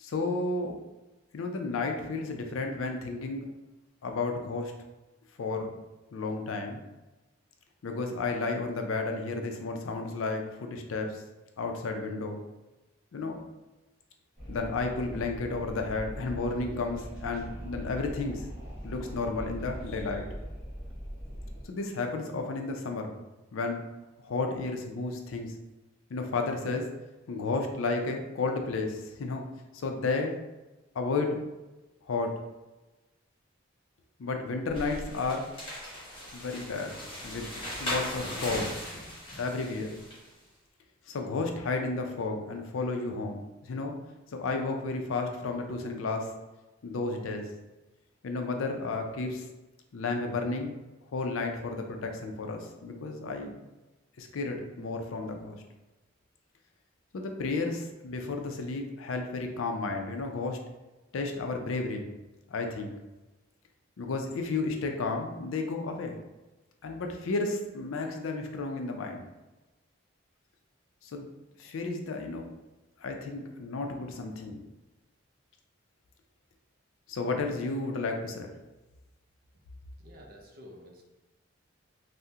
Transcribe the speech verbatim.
So, you know, the night feels different when thinking about ghost for long time, because I lie on the bed and hear the small sounds like footsteps outside window. You know, then I pull blanket over the head and morning comes and then everything looks normal in the daylight. So this happens often in the summer when hot air moves things. You know, father says ghost like a cold place, you know, so they avoid hot. But winter nights are very bad with lots of fog everywhere. So ghosts hide in the fog and follow you home. You know, so I walk very fast from the tuition class those days. You know, mother uh, keeps lamp burning whole night for the protection for us because I scared more from the ghost. So the prayers before the sleep help very calm mind. You know, ghost test our bravery, I think, because if you stay calm, they go away. And but fears makes them strong in the mind. So fear is the, you know, I think not good something. So what else you would like to say? Yeah, that's true. Means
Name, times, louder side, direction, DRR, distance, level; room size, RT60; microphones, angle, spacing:
voice 1, 0.0-0.7 1.3-3.4 4.0-4.7 5.4-5.7 6.1-6.8 7.8-11.2 11.6-12.4 13.1-13.4 14.5-18.5 18.8-20.3 21.6-23.1 23.5-23.8 24.2-25.5 26.1-26.9 27.3-29.4 29.7-30.3 31.0-31.4 32.0-32.4 34.2-35.5 36.3-38.7 39.4-39.9 41.1-43.9 44.3-46.3 46.8-47.5 48.2-49.4 49.9-50.7 51.1-53.6 54.2-55.6 57.1-60.6 61.1-62.1 62.5-62.9 64.0-66.2 66.8-69.2 71.0-71.3 71.6-72.5 73.0-74.6 77.1-78.5, left 3 dB, 85° left, 3 dB, 0.4 m, -32 dB
Wind, 14.4-21.6, equal, 5° right, 1.4 m, -41 dB
sound 1, 34.7-40.3, left 1 dB, 25° left, 1.1 m, -38 dB
voice 2, 80.0-81.0, equal, 45° right, 0 dB, 0.5 m, -50 dB
3.5 x 2.1 x 2.7 m, 1.1 s
head